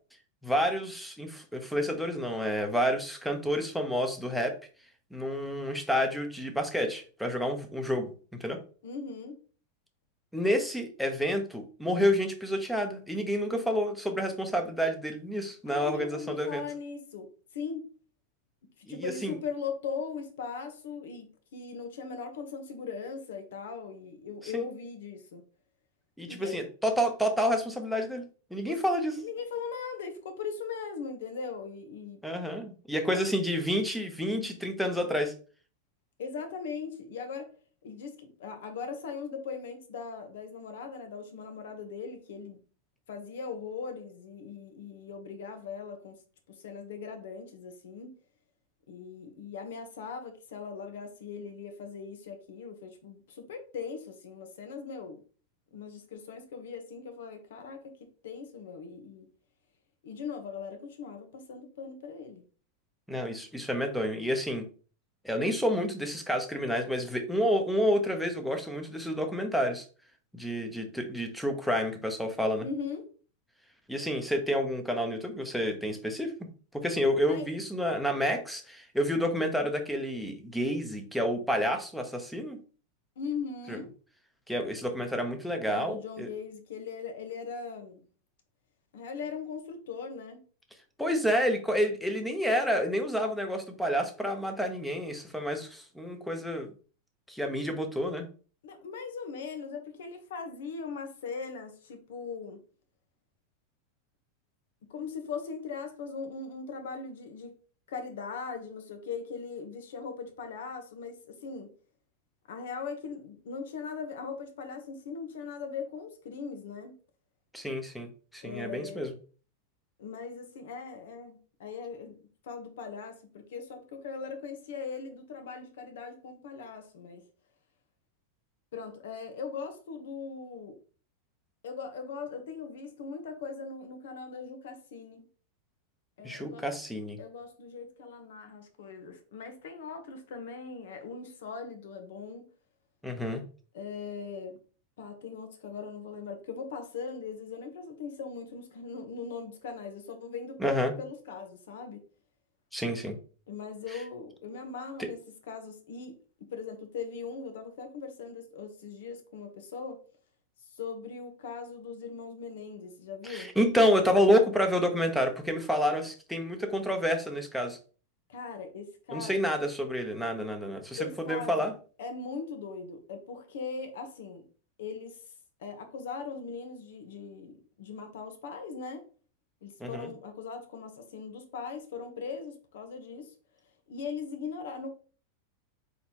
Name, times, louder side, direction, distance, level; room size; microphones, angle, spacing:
voice 1, 0.4-4.6 5.1-8.1 8.4-8.6 10.3-16.6 18.9-19.4 24.5-24.7 26.2-29.1 32.2-35.3 63.1-64.7 65.2-69.8 70.3-72.7 73.9-76.5 76.7-82.6 83.7-83.8 84.5-86.3 91.0-96.7 97.3-98.3 117.5-119.1 136.2-137.2 143.0-143.4 150.6-150.9 152.7-153.2 155.0-155.1 163.2-167.8 169.1-171.7 179.8-180.1, equal, ahead, 0.8 m, -29 dB
voice 2, 8.8-9.4 15.7-17.9 18.8-25.4 26.3-26.6 28.7-28.8 29.2-32.2 33.1-33.2 36.2-37.5 37.8-42.6 43.1-46.2 46.5-48.1 48.9-55.2 55.7-57.8 58.2-59.3 60.0-62.4 72.6-73.1 77.3-77.5 83.2-83.9 85.7-88.0 88.9-90.4 98.6-102.6 104.9-107.5 107.9-111.7 112.5-116.9 118.4-119.1 120.0-122.2 122.4-127.2 128.7-130.8 131.6-135.3 136.2-136.7 137.2-142.4 143.7-144.6 145.0-152.0 153.5-155.2 155.5-156.2 156.5-160.0 160.7-163.6 168.3-169.5 171.0-171.7 172.0-174.4 174.8-175.2 175.6-179.1 179.6-183.3 183.9-184.9, left 5 dB, 80° left, 1.1 m, -39 dB
4.1 x 3.9 x 3.0 m
supercardioid pair, 140°, 0 cm